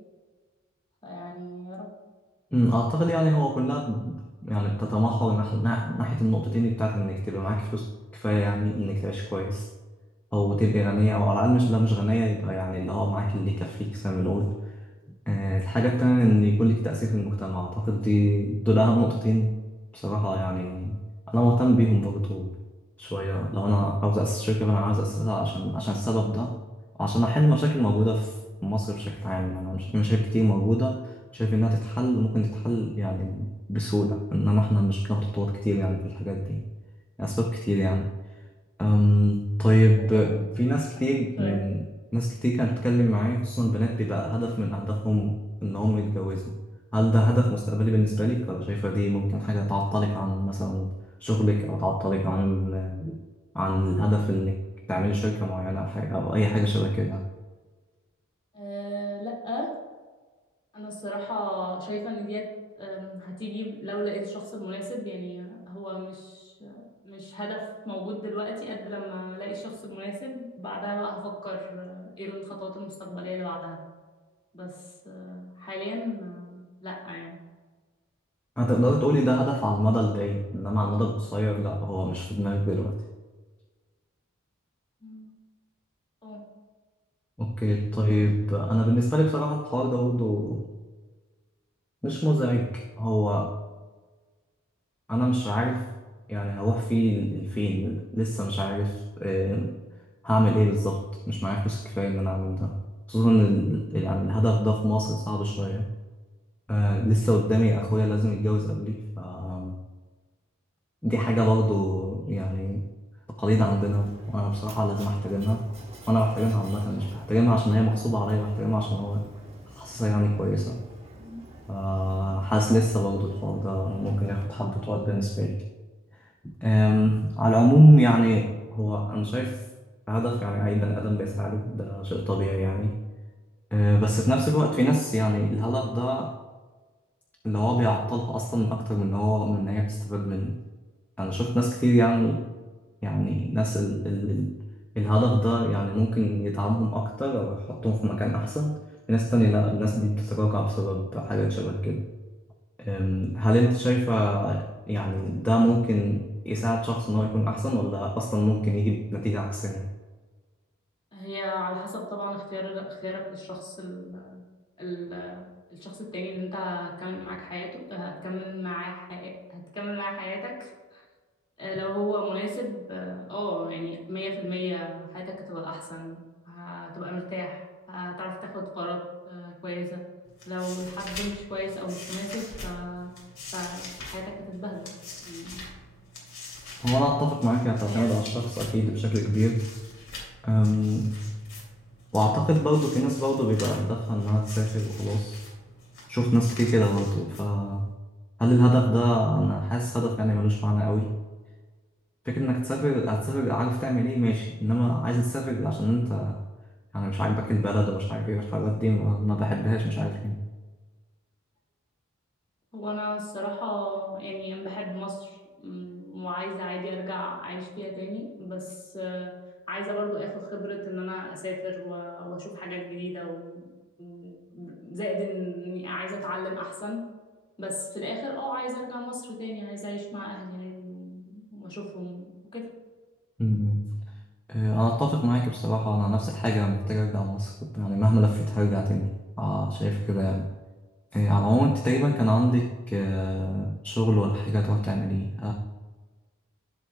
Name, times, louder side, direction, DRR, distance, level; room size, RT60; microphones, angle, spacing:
voice 1, 1.0-1.9 39.9-40.4 41.4-41.6 58.5-59.7 60.7-62.5 62.8-73.8 74.5-77.4 85.0-85.3 86.2-86.5 161.1-164.4 164.8-171.0 171.6-180.0 180.4-183.1 183.5-184.9 185.2-185.7 187.8-188.3 212.7-219.4 219.7-223.6 224.0-227.1 227.6-232.7, equal, 25° left, -3 dB, 2.5 m, -35 dB
voice 2, 2.5-9.7 10.3-14.5 15.3-19.5 19.9-21.0 21.3-22.5 23.0-26.6 27.0-36.6 37.2-38.1 38.8-41.8 42.1-46.6 46.9-50.9 51.2-53.2 53.5-54.6 54.9-57.3 78.6-83.0 87.4-90.6 92.0-93.6 95.1-95.8 96.3-99.8 100.2-102.8 103.1-105.9 106.7-109.8 111.0-112.8 113.4-115.7 116.1-119.3 119.7-120.8 121.7-125.6 126.6-129.6 130.1-133.0 133.7-136.4 137.4-140.6 141.2-142.5 143.0-144.5 145.0-148.8 149.1-152.1 152.8-159.9 186.8-189.7 190.4-191.1 192.1-195.4 196.1-197.9 198.4-201.1 202.2-206.4 206.9-210.4 233.4-233.9 234.5-240.5 241.1-245.5, equal, 10° left, 0 dB, 0.6 m, -24 dB
Mechanisms, 113.7-124.5, right 1 dB, 30° right, 1.4 m, -46 dB
sound 1, 180.2-197.9, left 3 dB, 65° left, 3.1 m, -43 dB
14.0 x 7.8 x 2.4 m, 1.3 s
head